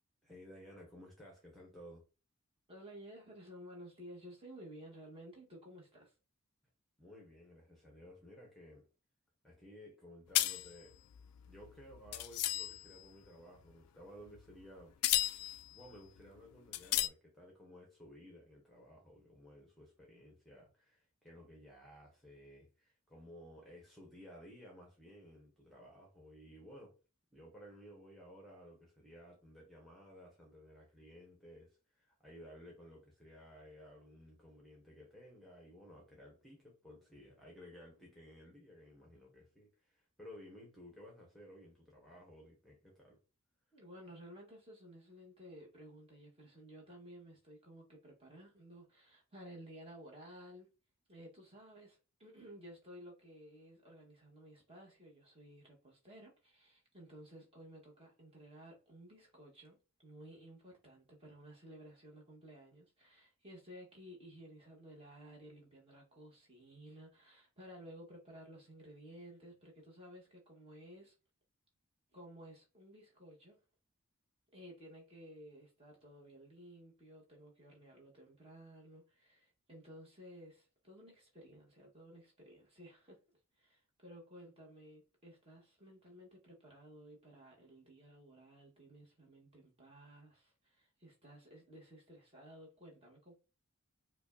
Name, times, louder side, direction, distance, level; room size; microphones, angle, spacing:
voice 1, 0.2-2.0 7.0-8.8 9.4-10.9 11.5-14.9 15.7-27.0 27.3-43.2, equal, ahead, 0.9 m, -56 dB
voice 2, 2.7-6.1 15.4-15.5 43.7-50.7 51.1-71.1 72.1-73.6 74.5-83.2 83.5-93.3, equal, 25° right, 1.2 m, -55 dB
sound 1, 10.3-13.0 14.4-14.6 15.0-15.7 16.2-16.3 16.7-17.1, left 15 dB, 85° left, 0.3 m, -34 dB
5.1 x 2.3 x 2.5 m
head